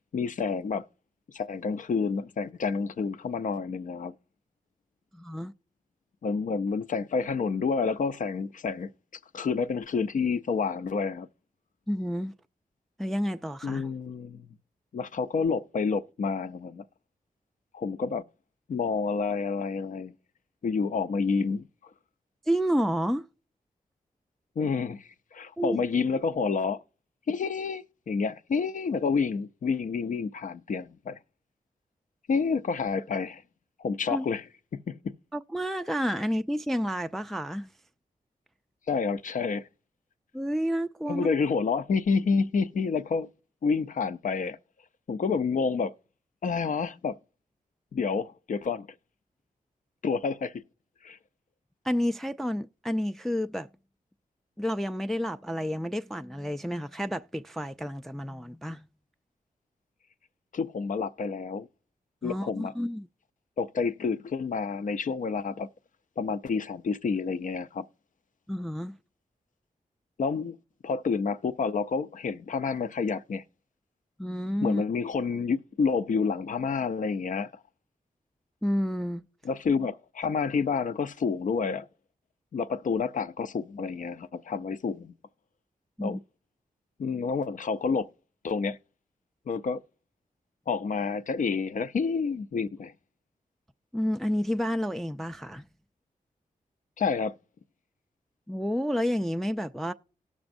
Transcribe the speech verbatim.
มีแสงแบบแสงกลางคืนแสงจันทร์กลางคืนเข้ามาหน่อยหนึ่งอะครับอ๋อเหมือนเหมือนมันแสงไฟถนนด้วยแล้วก็แสงแสงคืนนั้นเป็นคืนที่สว่างด้วยครับอือหือแล้วยังไงต่ออืคะมแล้วเขาก็หลบไปหลบมาอย่างนั้นอะผมก็แบบมองอะไรอะไรอะไรอยู่ๆออกมายิ้มจริงเหรออืมออกมายิ้มแล้วก็หัวเราะเฮ้อย่างเงี้ยเฮ้แล้วก็วิ่งวิ่งวิ่งวิ่งผ่านเตียงไปเฮ้แล้วก็หายไปผมช็อกเลย ชอบมากอ่ะอันนี้ที่เชียงรายปะคะใช่ครับใช่เฮ้ยน่ากลัวมากแล้วมันเลยคือหัวเราะ แล้วก็วิ่งผ่านไปอ่ะผมก็แบบงงแบบอะไรวะแบบเดี๋ยวเดี๋ยวก่อนตัวอะไรอันนี้ใช่ตอนอันนี้คือแบบเรายังไม่ได้หลับอะไรยังไม่ได้ฝันอะไรใช่ไหมคะแค่แบบปิดไฟกำลังจะมานอนปะคือผมมาหลับไปแล้วอ๋แล้วผมอ่ะอตกใจตื่นขึ้นมาในช่วงเวลาแบบประมาณตีสามตีสี่อะไรเงี้ยครับอ๋อฮะแล้วพอตื่นมาปุ๊บอะเราก็เห็นผ้าม่านมันขยับไงอืเหมือนมันมมีคนยุหลบอยู่หลังผ้าม่านอะไรอย่างเงี้ยอืมแล้วฟีลแบบผ้าม่านที่บ้านมันก็สูงด้วยอะแล้วประตูหน้าต่างก็สูงอะไรเงี้ยครับทำไว้สูงแล้วอืมแล้วเหมือนเขาก็หลบตรงเนี้ยแล้วก็ออกมาจะเอ๋แล้วฮิวิ่งไปอืมอันนี้ที่บ้านเราเองปะคะใช่ครับโอ้แล้วอย่างนี้ไม่แบบว่า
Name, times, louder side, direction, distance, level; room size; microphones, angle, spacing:
voice 1, 0.1-0.9 1.3-4.1 6.2-8.9 9.3-11.3 13.6-14.5 14.9-16.8 17.7-18.2 18.7-20.1 20.6-21.6 24.6-26.8 27.3-31.2 32.3-33.4 33.8-34.4 34.7-35.0 38.9-39.7 41.1-43.3 43.6-44.6 45.1-45.9 46.4-47.2 47.9-48.9 50.0-50.6 51.0-51.2 60.5-61.7 62.2-62.7 63.6-65.7 66.2-67.8 70.2-70.6 70.8-73.4 74.6-77.5 79.4-81.9 82.5-85.1 86.0-86.2 87.0-88.1 88.4-88.8 89.5-89.8 90.7-92.9 97.0-97.3, left 5 dB, 60° left, 0.5 m, -29 dB
voice 2, 5.1-5.5 11.9-12.3 13.0-13.9 22.5-23.2 25.6-25.8 34.1-34.3 35.3-37.7 40.3-41.3 51.8-53.7 54.6-58.8 62.2-63.1 68.5-69.0 74.2-74.8 78.6-79.2 86.0-86.2 93.9-95.6 98.5-99.9, equal, ahead, 0.3 m, -30 dB
18.0 x 6.2 x 2.6 m
cardioid pair, 45°, 15 cm